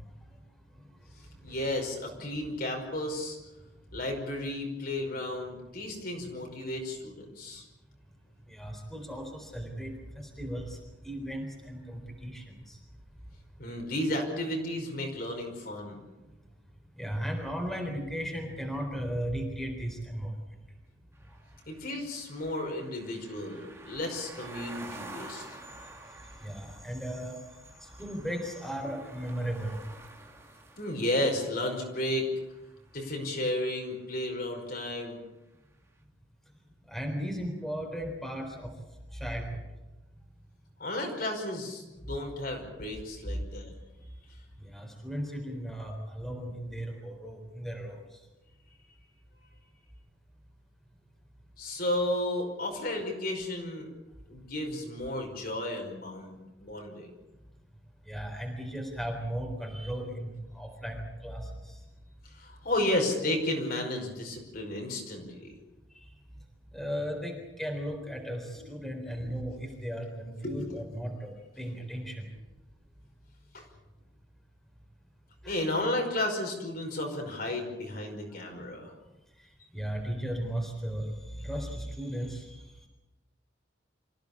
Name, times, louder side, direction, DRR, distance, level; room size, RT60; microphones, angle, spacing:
voice 1, 1.4-3.4 3.9-7.7 13.6-16.0 21.7-25.5 30.8-32.3 32.9-35.2 40.8-43.7 51.6-53.9 54.3-57.1 62.2-65.6 70.4-70.8 73.5-73.6 75.5-78.9, left 1 dB, 50° left, 2 dB, 5.4 m, -33 dB
voice 2, 8.5-10.8 11.0-12.8 17.0-20.3 25.4-25.5 26.4-27.4 27.8-29.8 36.9-38.7 39.1-39.6 44.6-48.0 58.0-61.4 66.0-66.1 66.7-72.2 75.4-75.5 79.7-82.6, equal, ahead, 1 dB, 4.0 m, -36 dB
sound 1, 21.2-33.2, right 2 dB, 15° right, 2.5 m, -50 dB
26.0 x 16.0 x 8.6 m, 1.1 s
head